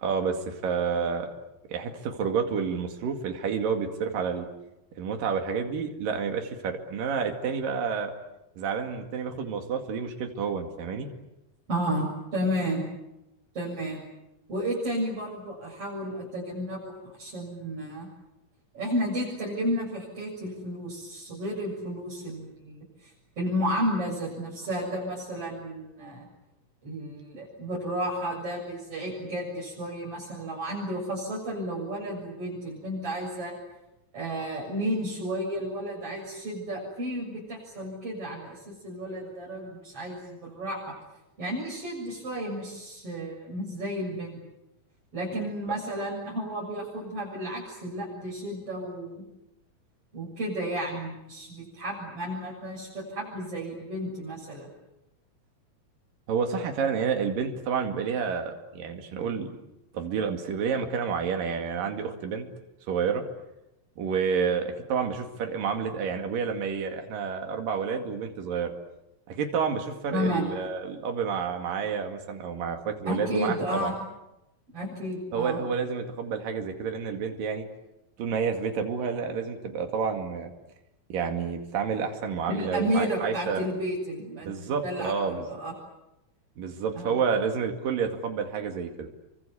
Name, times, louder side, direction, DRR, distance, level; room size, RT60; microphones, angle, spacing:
voice 1, 0.0-1.3 1.7-4.5 5.0-8.1 8.6-11.1 56.3-59.5 59.9-62.5 62.9-63.2 64.0-68.7 69.3-73.9 75.3-77.7 78.2-80.5 81.1-83.6 84.4-85.5 86.6-89.1, right 6 dB, 80° right, 4 dB, 3.9 m, -29 dB
voice 2, 11.7-12.9 13.5-14.0 14.5-16.9 17.2-18.1 18.7-26.3 26.8-33.5 34.1-40.9 41.4-44.4 45.1-49.2 50.1-54.7 70.1-70.4 73.1-74.0 74.7-75.6 82.5-84.5 84.8-85.7 86.9-87.1, equal, 40° right, -6 dB, 8.3 m, -32 dB
29.5 x 24.0 x 8.4 m, 0.93 s
omnidirectional pair, 3.9 m